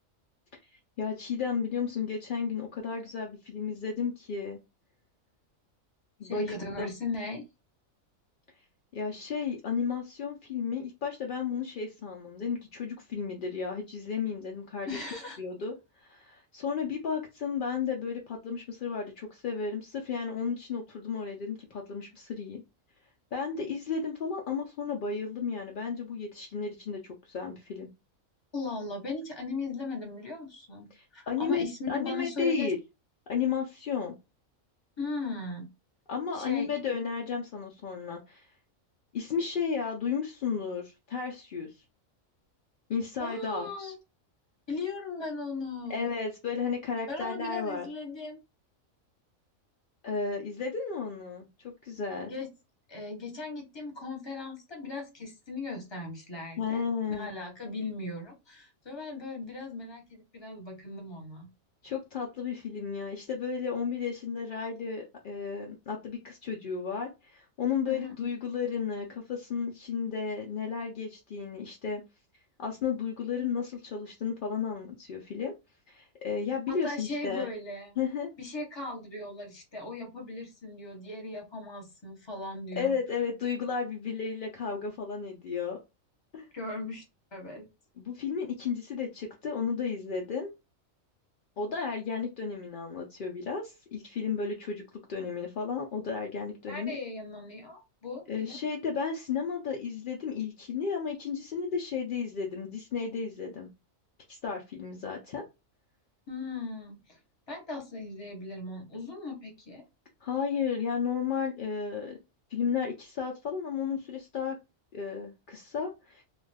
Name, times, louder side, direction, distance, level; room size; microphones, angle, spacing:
voice 1, 0.7-4.6 6.2-6.9 8.9-15.0 15.4-22.6 23.3-27.9 30.9-32.8 33.3-34.2 36.1-38.5 39.1-41.8 42.9-43.9 45.9-47.9 50.0-52.3 56.6-57.3 61.8-72.0 72.6-75.5 75.9-77.5 78.0-78.3 82.8-85.8 86.3-86.5 88.0-90.5 91.6-97.0 98.3-103.7 104.3-105.4 110.2-112.2 112.5-114.6 114.9-116.2, left 6 dB, 65° left, 0.5 m, -33 dB
voice 2, 6.2-7.4 14.9-15.4 28.5-32.7 35.0-35.7 36.3-36.7 43.2-44.0 44.7-46.1 47.1-48.4 52.3-52.5 52.9-56.8 57.1-61.5 67.8-68.1 76.7-77.9 78.4-83.0 86.5-87.0 87.3-87.7 96.7-98.6 106.3-107.2 107.5-109.8, left 3 dB, 25° left, 0.8 m, -38 dB
2.4 x 2.3 x 3.3 m
omnidirectional pair, 1.4 m